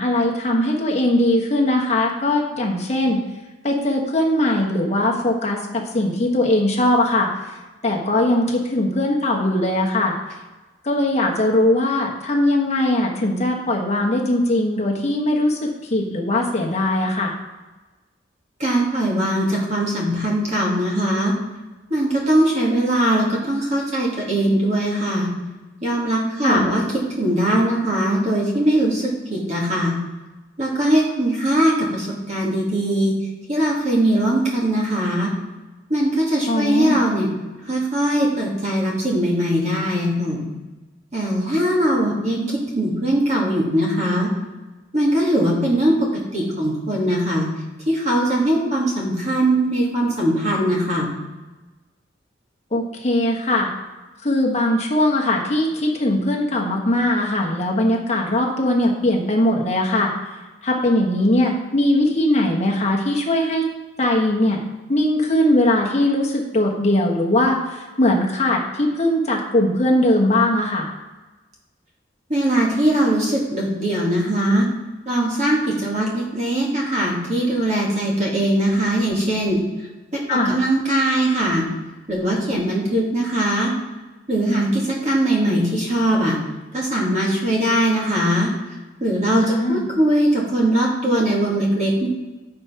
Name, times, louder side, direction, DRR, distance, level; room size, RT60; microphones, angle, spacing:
voice 1, 0.0-3.2 3.6-7.3 7.8-10.1 10.8-17.4 26.4-26.7 36.5-37.0 52.7-53.7 54.2-60.1 60.6-63.7 64.0-64.6 64.9-70.9 80.3-80.5 89.4-89.9, left 1 dB, 40° left, -1 dB, 1.2 m, -20 dB
voice 2, 18.6-21.3 21.9-25.3 25.8-26.8 27.2-29.9 30.6-33.2 33.5-35.3 35.9-37.3 37.6-40.4 41.1-44.3 44.9-47.5 47.9-51.1 72.3-74.7 75.1-79.6 80.1-81.6 82.1-83.7 84.3-86.4 86.7-88.5 89.0-92.1, right 1 dB, 40° right, -3 dB, 2.2 m, -20 dB
7.2 x 5.2 x 5.7 m, 1.2 s
head